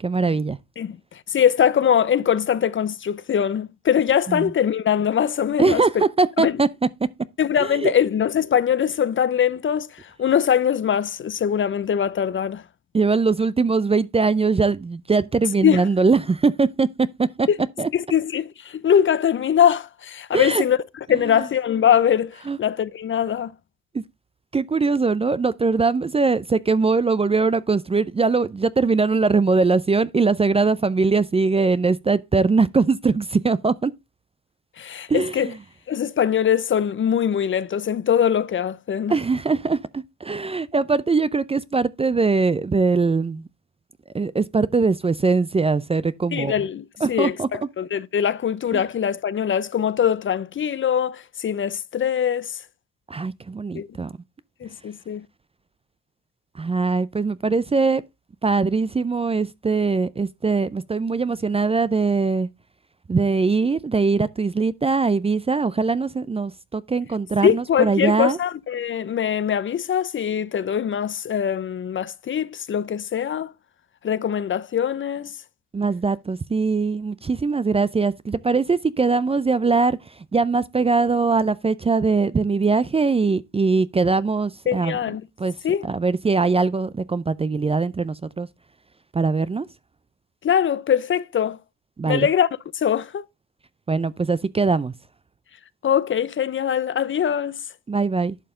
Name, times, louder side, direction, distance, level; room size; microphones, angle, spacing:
voice 1, 0.0-0.6 4.3-4.5 5.6-6.7 7.6-7.9 12.9-17.5 17.8-17.9 20.3-20.6 21.3-21.5 22.5-22.6 23.9-24.0 24.5-33.9 35.1-35.5 39.1-43.5 44.1-46.5 47.0-47.5 48.7-48.8 53.1-54.1 56.6-58.0 58.4-62.5 63.1-68.4 75.7-85.0 85.4-85.5 85.8-88.5 89.1-89.7 92.0-92.3 93.9-94.9 97.9-98.4, right 4 dB, 20° right, 0.4 m, -21 dB
voice 2, 0.8-6.0 6.4-6.6 7.4-12.6 15.6-15.9 17.5-17.6 17.9-20.8 21.1-23.5 34.8-35.5 35.9-39.2 46.3-52.6 53.7-53.9 54.6-55.3 67.4-73.5 74.0-75.3 84.7-85.2 85.6-85.9 90.4-91.6 92.1-92.5 92.7-93.2 95.8-97.6, left 8 dB, 40° left, 0.6 m, -22 dB
11.0 x 5.6 x 3.6 m
cardioid pair, 90°, 30 cm